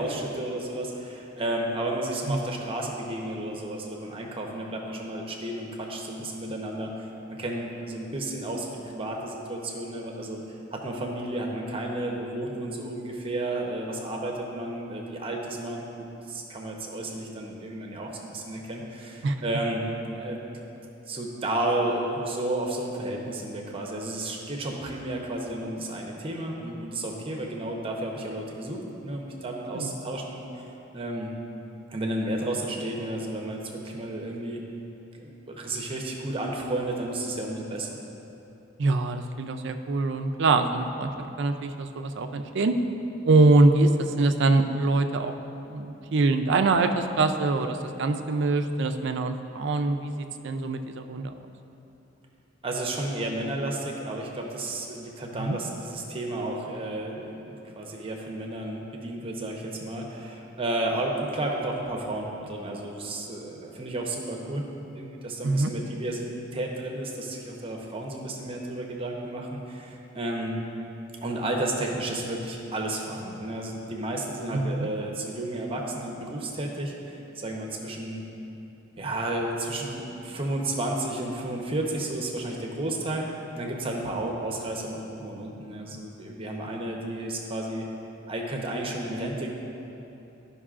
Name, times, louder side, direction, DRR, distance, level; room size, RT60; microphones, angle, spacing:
voice 1, 0.0-6.9 7.3-10.4 10.7-19.9 20.1-20.4 21.1-30.6 30.9-31.3 31.9-34.6 35.2-37.9 52.6-64.6 64.9-66.3 66.5-70.6 71.2-78.2 79.0-87.9 88.3-89.5, right 1 dB, 30° right, 0 dB, 0.7 m, -32 dB
voice 2, 38.8-41.1 41.4-42.8 43.2-45.3 45.7-51.3 55.4-55.6 65.4-65.7 74.5-74.9, right 3 dB, 65° right, 7 dB, 0.4 m, -24 dB
12.5 x 5.4 x 2.4 m, 3.0 s
head